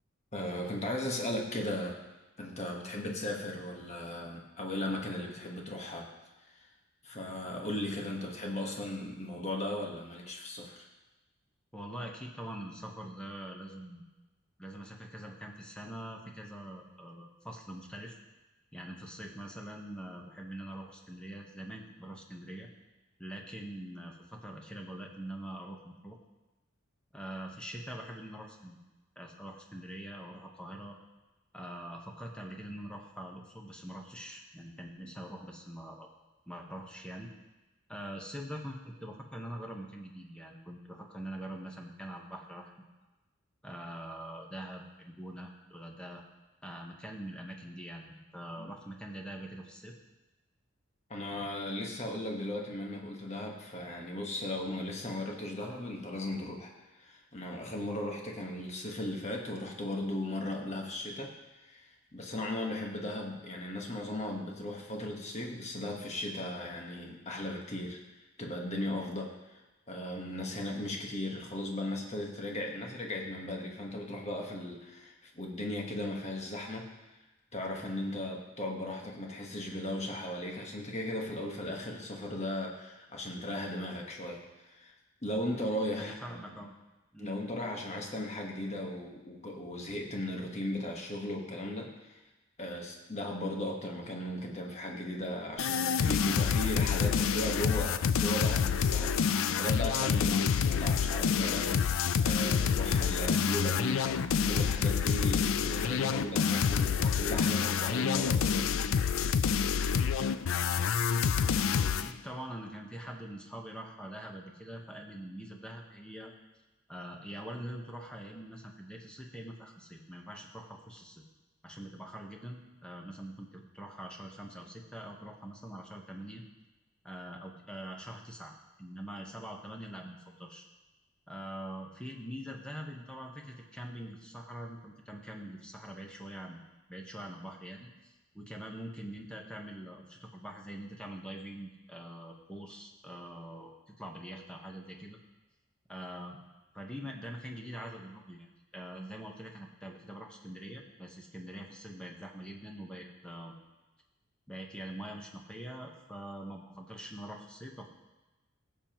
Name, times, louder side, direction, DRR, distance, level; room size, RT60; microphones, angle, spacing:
voice 1, 0.3-2.0 2.4-6.1 6.5-6.6 7.0-10.8 48.6-48.7 51.1-56.7 57.0-61.3 61.6-68.0 68.4-69.6 69.9-76.9 77.5-84.9 85.2-86.7 87.2-92.2 92.6-104.1 104.4-108.7, left 1 dB, 35° left, 0 dB, 1.4 m, -37 dB
voice 2, 11.7-14.0 14.6-18.2 18.7-22.7 23.2-26.2 27.1-28.8 29.2-31.0 31.5-36.1 36.5-37.3 37.9-42.7 43.6-46.2 46.6-49.9 86.0-86.7 87.1-87.4 111.3-111.4 111.9-116.3 116.9-121.2 121.6-126.4 127.0-128.5 128.8-130.6 131.3-136.6 136.9-145.2 145.9-146.4 146.7-153.5 154.5-157.9, right 1 dB, 5° left, 1 dB, 1.1 m, -44 dB
sound 1, 95.6-112.1, left 6 dB, 75° left, 0.4 m, -28 dB
16.5 x 7.2 x 3.0 m, 1.1 s
head